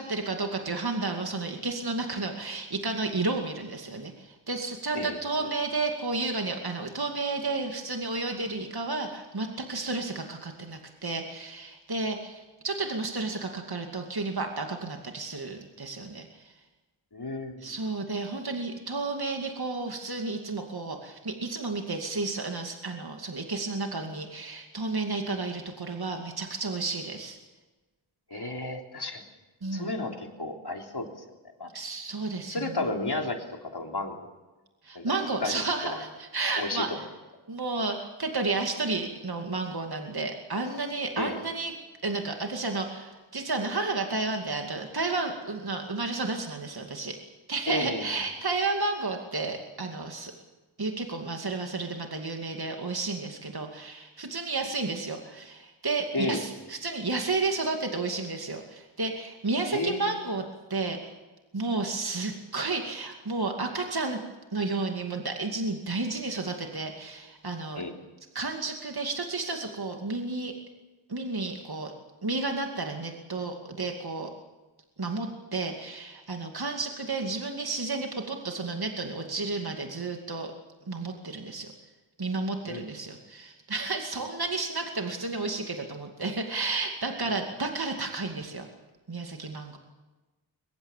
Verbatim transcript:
ってるかどうかという判断はその生けすの中のイカの色を見るんですよね。でちゃんと透明でこう優雅にあの透明で普通に泳いでるイカは全くストレスがかかってなくて、でちょっとでもストレスがかかると急にバッと赤くなったりするんですよね。そうで本当に透明にこう普通にいつもこういつも見て水槽あのあのその生けすの中に透明なイカがいるところはめちゃくちゃ美味しいです。ええ、確かに。そういうのは結構ありそうですよね。まあ、そうですよね。それ多分宮崎とか多分マンゴー。なんかマンゴー、そう、北海道とかは美味しいと思うんで。ま、もう手取り足取りのマンゴーなんで、あんなに、あんなに、なんか私あの、実はね、母が台湾で、あと台湾の生まれ育ちなんですよ、私。で、台湾マンゴーって、あの、す結構、まあ、それはそれでまた有名で美味しいんですけど、普通に安いんですよ。で、やす普通に野生で育ってて美味しいんですよ。で、宮崎マンゴーって、もうすっごい、もう赤ちゃんのように、もう大事に大事に育てて、あの、完熟で一つ一つこう、実に、実にこう、実がなったらネットでこう、守って、あの、完熟で自分に自然にポトッとそのネットに落ちるまでずっと守ってるんですよ。見守ってるんですよ。そんなにしなくても普通に美味しいけどと思って。だから、だから高いんですよ。宮崎マンゴー。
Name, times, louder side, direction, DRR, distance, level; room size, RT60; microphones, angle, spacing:
voice 1, 0.0-16.5 17.6-27.4 29.6-29.9 31.7-32.8 34.8-37.1 37.5-41.7 42.0-47.2 47.5-50.3 50.8-61.1 61.5-64.2 64.5-67.8 68.3-70.5 71.1-71.9 72.2-74.3 75.0-80.5 80.9-81.7 82.2-88.7 89.1-89.8, right 3 dB, 50° right, 3 dB, 2.5 m, -32 dB
voice 2, 4.9-5.5 17.1-17.6 28.3-29.2 29.7-31.3 31.6-31.7 32.5-34.3 34.9-35.1 35.4-35.5 35.9-36.0 36.6-37.0 41.2-41.4 47.7-48.1 56.1-56.5 59.7-60.1 67.8-67.9 82.6-82.8, left 2 dB, 55° left, 2 dB, 3.5 m, -32 dB
23.0 x 21.5 x 7.4 m, 1.2 s
wide cardioid pair, 55°, 48 cm